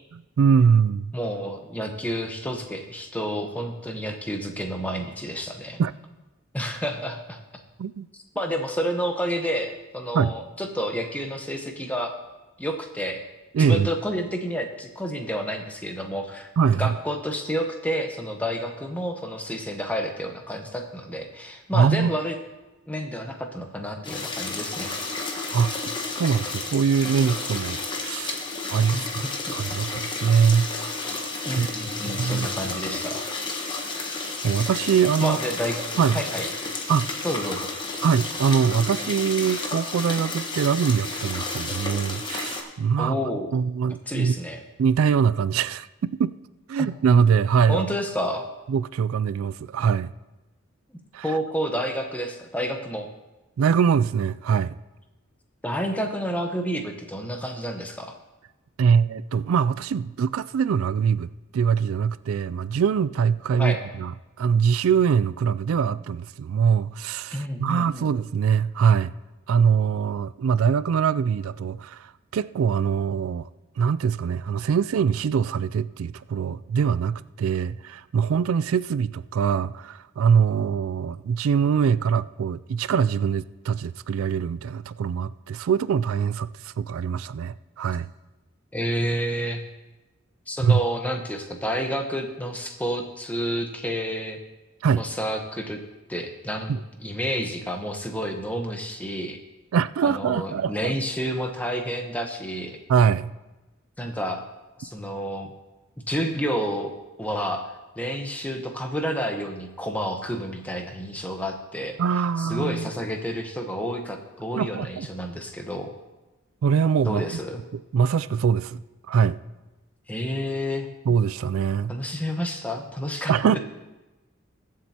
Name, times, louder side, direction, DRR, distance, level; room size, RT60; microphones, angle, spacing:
voice 1, 0.4-1.0 5.8-5.9 7.8-8.1 10.1-10.3 13.5-13.9 16.6-16.9 21.7-22.2 25.5-25.7 26.2-28.4 28.7-29.1 29.5-30.7 31.6-31.7 32.0-32.5 34.4-35.4 36.0-36.2 36.9-37.1 38.0-43.1 43.5-44.3 44.8-46.3 46.7-47.8 48.7-50.1 51.1-51.2 53.6-54.8 58.8-61.3 61.5-64.1 64.4-69.1 69.5-73.5 73.8-88.1 90.6-90.8 94.8-95.0 96.7-96.8 99.7-100.9 102.9-103.3 112.0-112.9 114.6-115.1 116.6-117.4 117.9-118.8 119.1-119.4 121.1-121.9 123.3-123.6, right 7 dB, 90° right, 17 dB, 0.3 m, -23 dB
voice 2, 1.1-5.8 6.5-7.4 8.3-12.2 12.6-13.2 13.6-22.3 22.9-24.9 28.9-29.5 29.8-30.1 31.4-33.2 35.2-35.8 36.1-36.5 37.2-37.7 43.0-43.6 44.1-44.6 46.8-46.9 47.7-48.5 51.2-53.1 55.6-58.2 63.6-63.8 67.3-68.1 88.7-89.6 90.5-94.4 95.0-95.8 96.1-99.4 100.0-102.8 104.0-104.4 104.8-105.5 106.0-107.6 108.0-112.0 112.4-115.9 117.0-117.6 120.1-120.9 121.9-123.6, equal, 10° left, 4 dB, 1.0 m, -30 dB
sound 1, 24.0-42.6, left 3 dB, 25° left, 1.2 m, -32 dB
22.0 x 7.5 x 2.9 m, 1.1 s
head